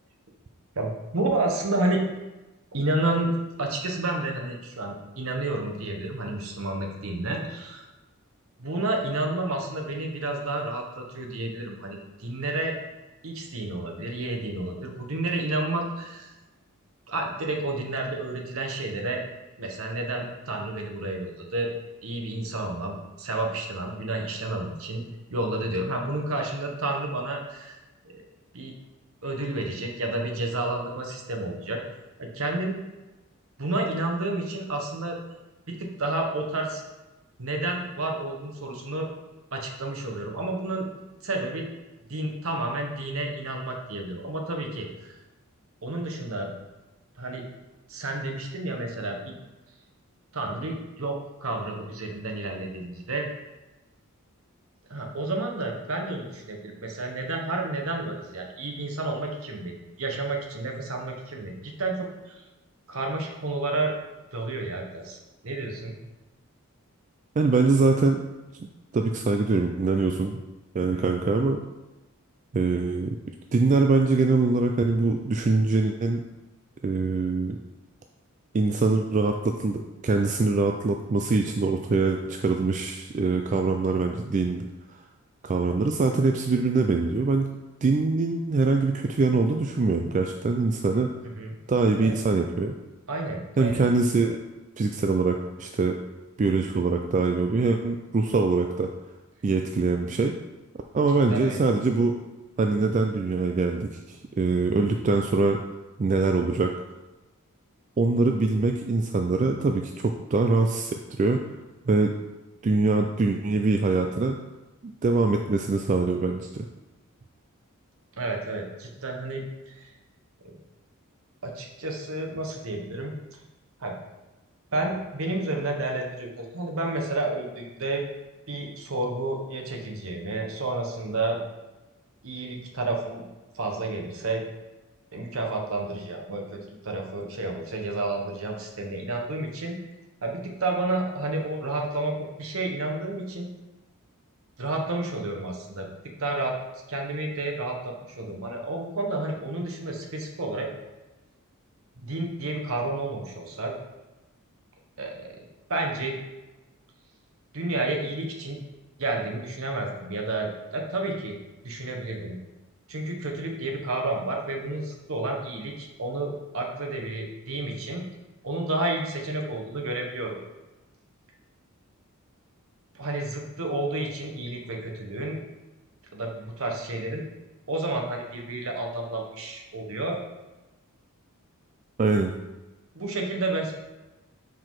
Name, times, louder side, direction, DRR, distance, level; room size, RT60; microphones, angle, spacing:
voice 1, 0.7-2.0 2.7-3.3 3.6-7.8 8.6-12.8 13.2-16.3 17.1-19.2 19.6-21.7 22.0-25.0 25.3-27.8 28.0-28.2 28.5-28.7 29.2-31.8 32.2-32.8 33.6-35.2 35.7-36.8 37.4-39.1 39.5-40.9 41.2-41.7 42.1-45.2 45.8-46.5 47.2-47.4 47.9-49.3 50.3-53.3 54.9-62.4 62.9-63.9 64.3-65.2 65.4-66.0 70.9-71.1 91.4-91.5 92.0-92.1 93.1-93.8 101.3-101.7 118.2-119.9 120.4-120.5 121.4-123.1 123.8-124.0 124.7-128.0 128.5-131.4 132.2-133.2 133.5-134.4 135.1-136.6 136.8-139.8 140.2-143.5 144.6-145.9 146.2-146.5 146.9-150.7 152.0-153.7 155.0-156.2 157.5-158.6 159.0-161.4 161.6-162.4 162.9-168.1 168.4-170.4 172.9-175.4 176.1-177.3 177.7-180.2 182.9-183.7, right 2 dB, 65° right, 2 dB, 1.0 m, -30 dB
voice 2, 67.4-68.2 68.9-70.4 70.7-71.6 72.5-73.2 73.5-76.2 76.8-77.6 78.5-85.0 85.4-87.5 87.8-91.1 91.7-92.7 93.6-94.4 94.8-96.0 96.4-98.9 99.4-100.3 100.9-102.2 102.6-105.6 106.0-106.7 108.0-111.4 111.9-112.1 112.6-114.4 114.8-116.7 182.0-182.3, right 3 dB, 35° right, 4 dB, 0.3 m, -23 dB
5.8 x 4.7 x 4.6 m, 1.1 s
head